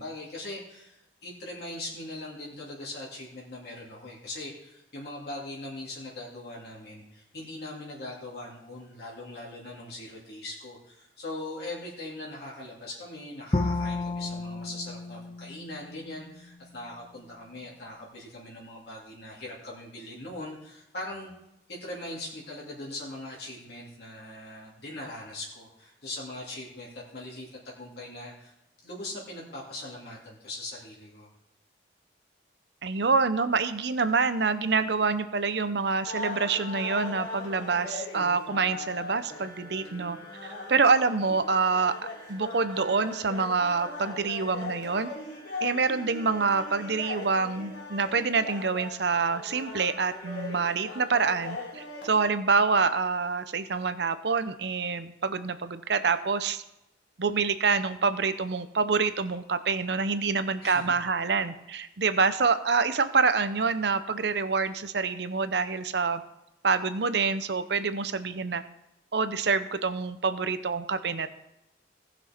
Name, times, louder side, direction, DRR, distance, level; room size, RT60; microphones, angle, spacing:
voice 1, 0.0-21.3 21.7-28.5 28.8-31.3 60.6-60.9, left 2 dB, 60° left, -4 dB, 2.6 m, -41 dB
Bowed string instrument, 13.5-16.6, left 2 dB, 25° left, 0.6 m, -32 dB
voice 2, 32.8-40.2 40.4-41.9 42.3-45.1 45.6-56.6 57.2-66.2 66.6-68.6 69.1-71.3, right 4 dB, 70° right, 12 dB, 0.7 m, -26 dB
sound 1, 36.0-52.2, left 3 dB, 85° left, 2.6 m, -39 dB
18.0 x 6.2 x 4.5 m, 0.90 s
head